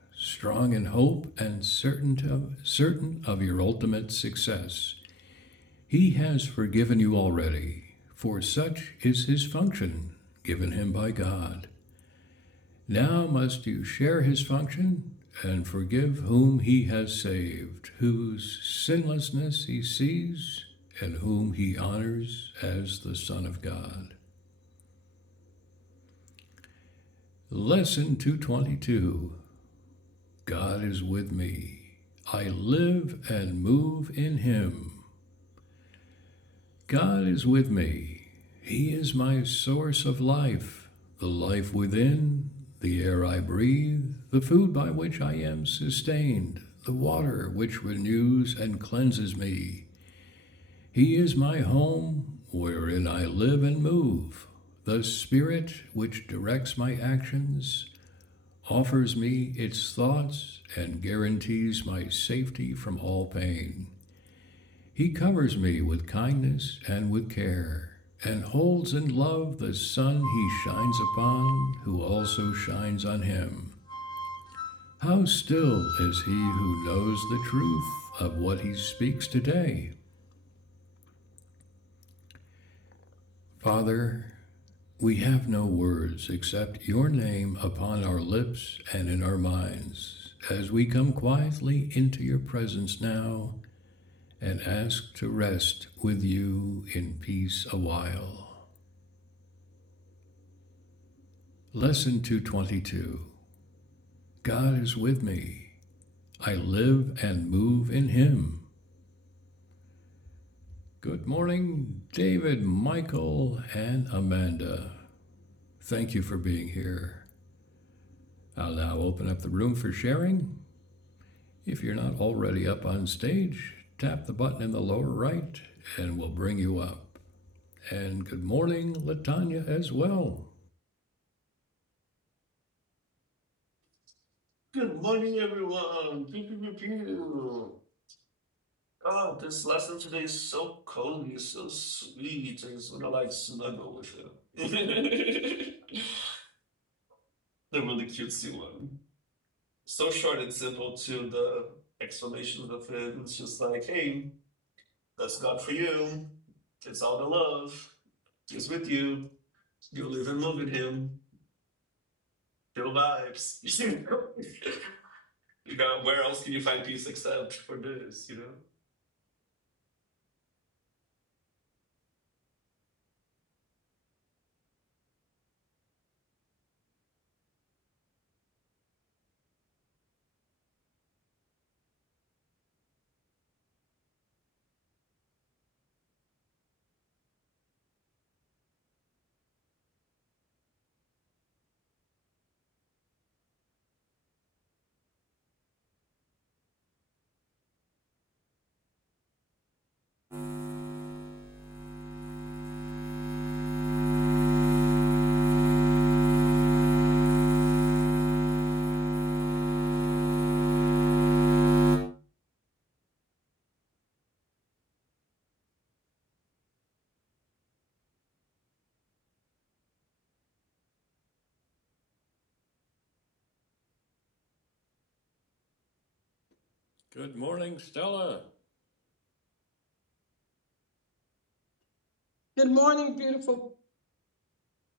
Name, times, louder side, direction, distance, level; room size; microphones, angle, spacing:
voice 1, 0.0-4.9 5.3-5.4 5.9-7.8 8.2-10.1 10.4-11.6 12.9-15.1 15.3-20.7 20.9-24.1 27.5-29.4 30.5-31.8 32.3-35.1 36.9-38.3 38.6-40.9 41.2-49.8 50.2-50.3 50.9-54.5 54.9-57.9 58.6-63.9 65.0-67.9 68.2-73.7 75.0-79.9 83.6-84.3 85.0-93.5 94.4-98.6 101.7-103.3 104.4-105.7 106.4-108.6 111.0-115.1 115.9-117.2 118.6-120.5 121.7-127.0 127.8-130.4 227.2-228.4, left 1 dB, 50° left, 1.7 m, -28 dB
sound 1, 70.2-73.0 73.9-74.9 75.5-79.5, equal, 20° left, 1.1 m, -35 dB
voice 2, 134.7-137.7 139.0-146.4 147.7-148.9 149.9-151.6 152.0-154.3 155.2-156.2 156.8-157.9 158.5-159.2 159.9-161.1 162.8-165.2 165.7-168.6, right 1 dB, 85° right, 5.7 m, -32 dB
sound 2, 200.3-212.0, right 1 dB, 10° right, 5.0 m, -25 dB
voice 3, 232.6-233.6, left 1 dB, 75° left, 3.0 m, -23 dB
20.0 x 13.0 x 3.3 m
head